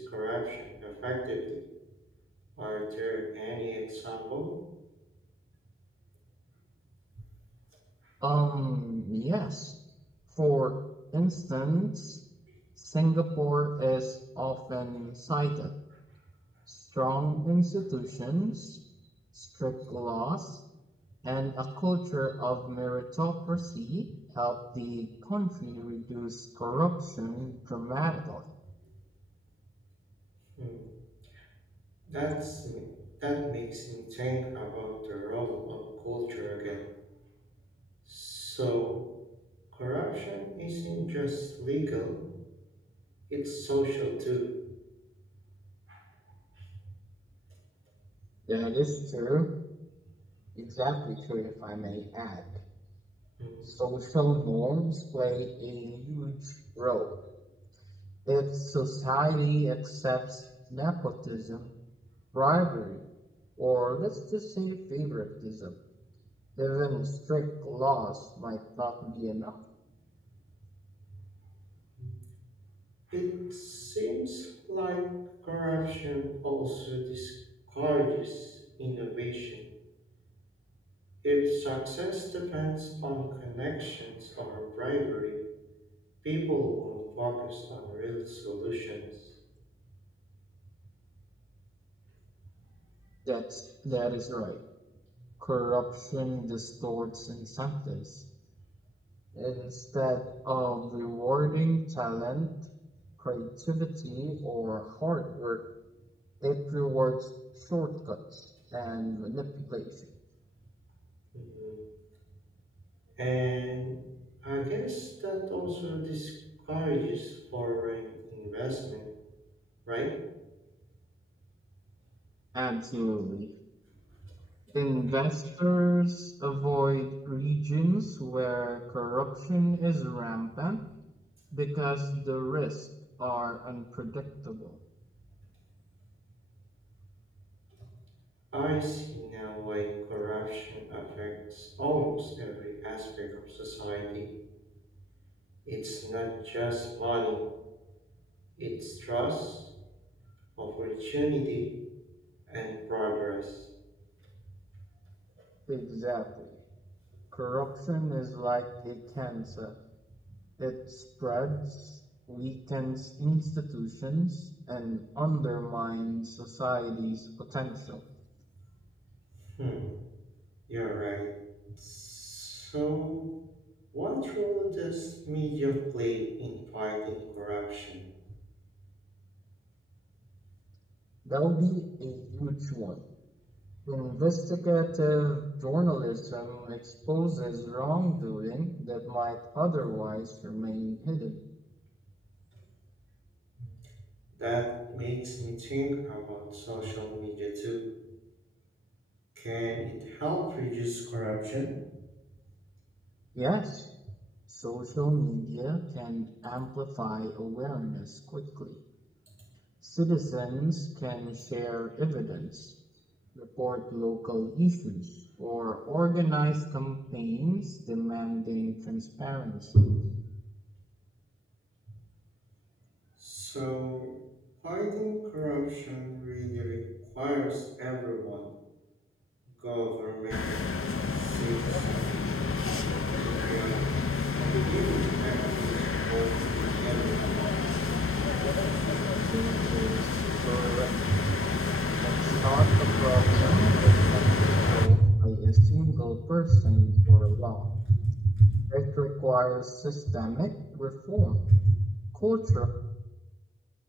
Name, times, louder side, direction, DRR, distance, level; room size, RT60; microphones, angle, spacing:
voice 1, 0.0-1.6 2.6-4.5 8.0-8.1 30.6-30.8 31.3-31.5 32.1-32.9 33.2-36.9 38.1-39.0 39.7-42.2 43.3-44.5 45.9-46.0 46.6-46.7 53.4-53.7 72.0-72.2 73.1-75.1 75.4-77.4 77.7-79.7 81.2-85.4 86.2-89.3 111.3-111.8 113.2-114.0 114.4-116.4 116.6-119.1 119.9-120.1 122.9-123.0 138.5-144.3 145.7-147.4 148.6-149.7 150.6-151.7 152.5-153.7 169.6-170.0 170.7-171.3 171.8-173.3 173.9-178.1 193.6-193.7 194.4-197.8 199.4-201.7 219.7-220.0 223.2-224.1 224.6-226.8 227.1-228.5 229.6-230.6 231.0-232.2 233.1-233.8 234.4-237.2 241.1-241.4 242.6-242.7 243.1-243.9 244.2-245.8 246.5-247.4 248.0-248.6 251.2-251.8 252.6-252.7, right 1 dB, 75° right, 0 dB, 5.4 m, -30 dB
voice 2, 8.2-9.7 10.4-10.7 11.1-12.2 12.8-15.7 16.7-18.8 19.3-20.6 21.2-24.0 24.3-28.4 48.5-49.5 50.6-52.4 53.6-57.1 58.3-61.7 62.3-63.0 63.6-65.8 66.6-69.6 93.3-94.6 95.4-98.2 99.3-102.5 103.2-105.6 106.4-107.3 107.5-108.4 108.7-110.0 122.5-123.5 124.7-130.8 131.5-132.9 133.2-134.8 155.7-156.5 157.3-159.7 160.6-162.0 162.3-168.0 181.2-183.0 183.9-191.4 203.3-203.9 204.5-208.8 209.8-212.7 213.3-219.7 239.3-240.9 241.2-241.3 242.0-247.6 248.7-251.3 252.2-252.7, right 1 dB, 20° right, 3 dB, 1.6 m, -31 dB
sound 1, 230.3-244.9, left 4 dB, 85° left, 1.1 m, -29 dB
21.0 x 11.5 x 5.6 m, 1.0 s
wide cardioid pair, 45°, 21 cm